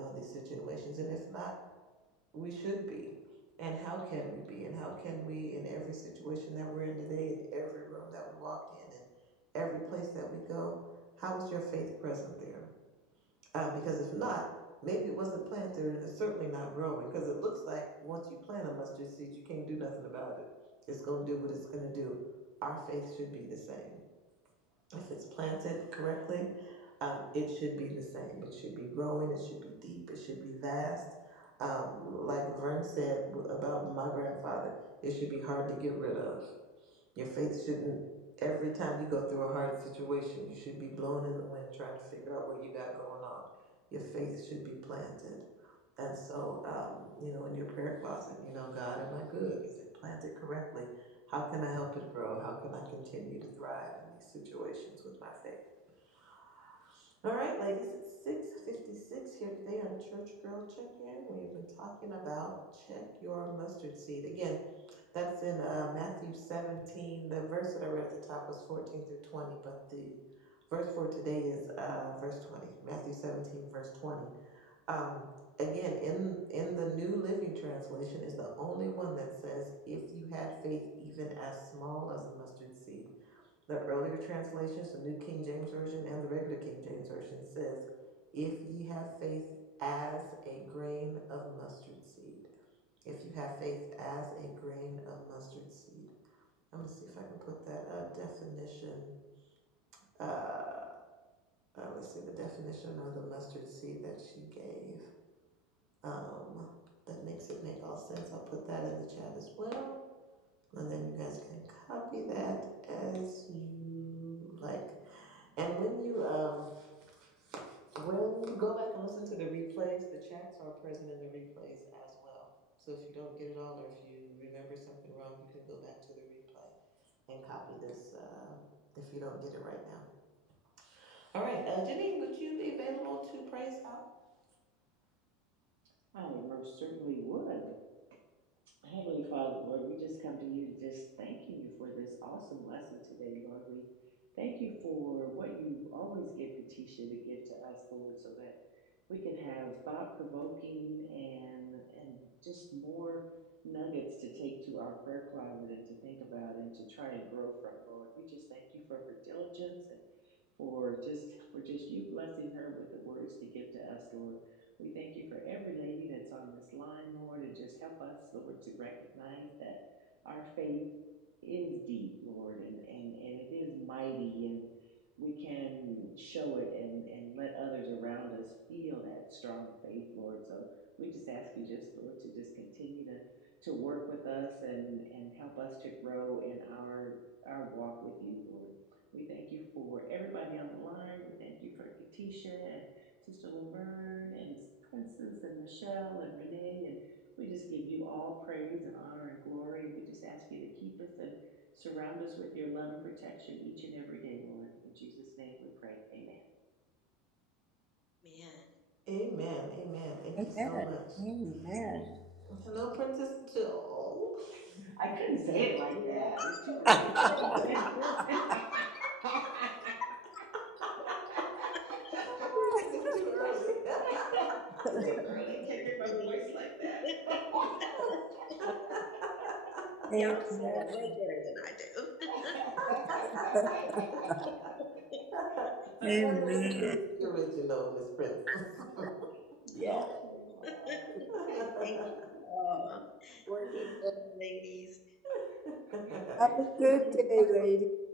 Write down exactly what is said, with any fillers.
of these situations, and if not, we should be. And how can we be? And how can we, in every situation that we're in today, in every room that we walk in, and every place that we go, how is your faith present there? Uh, because if not, maybe it wasn't planted, and it's certainly not growing, because it looks like once you plant a mustard seed, you can't do nothing about it. It's going to do what it's going to do. Our faith should be the same. If it's planted correctly, um, it should be the same. It should be growing. It should be deep. It should be vast. Um, like Vern said about my grandfather, it should be hard to get rid of. Your faith shouldn't, every time you go through a hard situation, you should be blown in the wind trying to figure out what you got going on. Your faith should be planted. And so, um, you know, in your prayer closet, you know, God, am I good? Is it planted correctly? How can I help it grow? How can I continue to thrive in these situations with my faith? All right, ladies, it's six fifty-six here today on Church Girl Check-In. We've been talking about check your mustard seed. Again, that's in uh, Matthew seventeen. The verse that I read at the top was fourteen through twenty, but the verse for today is uh, verse twenty. Matthew seventeen, verse twenty. Um, again, in, in the New Living Translation is the only one that says, if you had faith even as small as a mustard seed. The earlier translations, the New King James Version and the regular King James Version, says, if ye have faith as a grain of mustard seed. If you have faith as a grain of mustard seed. I'm going to see if I can put that uh, definition. Uh, uh, let's see the definition of the mustard seed that she gave. Um, that makes it make all sense. I'll put that in the chat as well. And then you guys can copy that as you like. And when you um, when you go back and listen to the replays, the chats are present in the replays as well. So if you don't get it all, or if you remember something wrong, you can go back to the replay and copy this uh, if you don't get it right now. All right, uh, Janine, would you be available to pray us out? I most certainly would. Heavenly Father, Lord, we just come to you to just thanking you for this awesome lesson today, Lord. We thank you for what you always give Katisha to give to us, Lord, so that we can have thought-provoking and and just more nuggets to take to our prayer closet and to think about and to try and grow from, Lord. We just thank you for her diligence and for just, for just you blessing her with the words to give to us, Lord. We thank you for every lady that's on this line, Lord, and just help us, Lord, to recognize that our faith is deep, Lord, and, and, and it is mighty, and we can show it and, and let others around us feel that strong faith, Lord. So we just ask you just, Lord, to just continue to, to work with us and, and help us to grow in our, our walk with you, Lord. We thank you for everybody on the line. We thank you for Katisha and Sister Laverne and Princess and Michelle and Renee, and we just give you all praise and honor and glory. We just ask you to keep us and surround us with your love and protection each and every day, Lord. In Jesus' name we pray. Amen. Amen. Amen. Amen. Thank Amen. you so much. Amen. Hello, Princess Jill. I couldn't say it like that. Really can't get my voice like that. Yeah, it's way better than I do. Amen. Original, Miss Princess. Yeah. Thank you. Uh, working with the ladies. Have a good day, ladies.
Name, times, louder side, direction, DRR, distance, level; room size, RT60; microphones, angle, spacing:
voice 1, 0.0-1.5 2.3-3.1 3.6-9.0 9.5-10.8 11.2-12.7 13.5-14.5 14.8-20.4 20.9-22.2 22.6-24.0 24.9-34.7 35.0-36.5 37.2-38.0 38.4-43.4 43.9-50.9 51.3-54.2 54.5-55.5 56.1-64.6 65.1-70.2 70.7-75.3 75.6-83.0 83.3-83.4 83.7-87.8 88.3-89.4 89.8-92.3 93.0-96.1 96.7-99.1 100.2-100.9 101.7-105.1 106.0-106.7 107.1-110.0 110.7-116.9 117.2-122.5 122.9-126.7 127.3-128.7 128.9-130.0 130.8-134.0 209.1-211.2 211.5-211.7 212.4-214.8 217.5-218.4 220.5-221.2 222.2-222.3 222.5-224.2 227.9-228.1 228.6-230.1 232.4-233.5 234.1-234.5 235.3-235.8 236.1-236.6 236.9-239.3 239.9-240.0 241.3-242.1 243.5-244.0 245.2-246.4, right 3 dB, 55° right, 0 dB, 0.7 m, -39 dB
voice 2, 136.1-137.7 138.8-143.8 144.4-148.5 149.1-153.2 153.6-158.6 158.9-160.0 160.6-164.4 164.8-169.8 170.2-170.8 171.4-174.7 175.2-180.7 181.0-183.2 183.6-187.1 187.4-188.7 189.1-192.8 193.3-194.6 194.9-197.0 197.4-201.3 201.7-206.4 211.5-211.9 214.5-217.1 217.4-217.8 218.3-218.9 219.2-219.9 220.8-222.5 223.4-223.5 223.9-224.5 225.0-229.0 230.4-230.7 232.3-234.5 236.0-236.2 238.9-239.2 239.7-242.4 246.1-246.6 246.9-247.0, right 5 dB, 85° right, 0 dB, 0.4 m, -41 dB
voice 3, 208.2-208.7 214.7-215.6 215.9-218.4 219.0-219.1 221.7-221.8 222.0-222.5 223.9-224.0 224.9-227.4 228.1-228.2 228.8-228.9 230.0-232.5 233.8-234.2 235.1-235.2 236.3-237.0 239.8-241.3 241.8-242.0 242.3-243.5 243.7-245.0 246.8-247.2, left 4 dB, 35° left, 4 dB, 0.5 m, -41 dB
voice 4, 210.4-210.9 211.2-212.2 216.9-217.6 222.3-223.2 224.9-225.0 230.1-230.4 230.6-230.8 233.5-233.7 236.0-237.0 238.5-238.6 239.0-239.1 239.7-240.1 243.5-244.1 246.4-247.9, right 2 dB, 15° right, 8 dB, 0.3 m, -31 dB
3.0 x 2.6 x 3.5 m, 1.3 s
supercardioid pair, 110°, 0 cm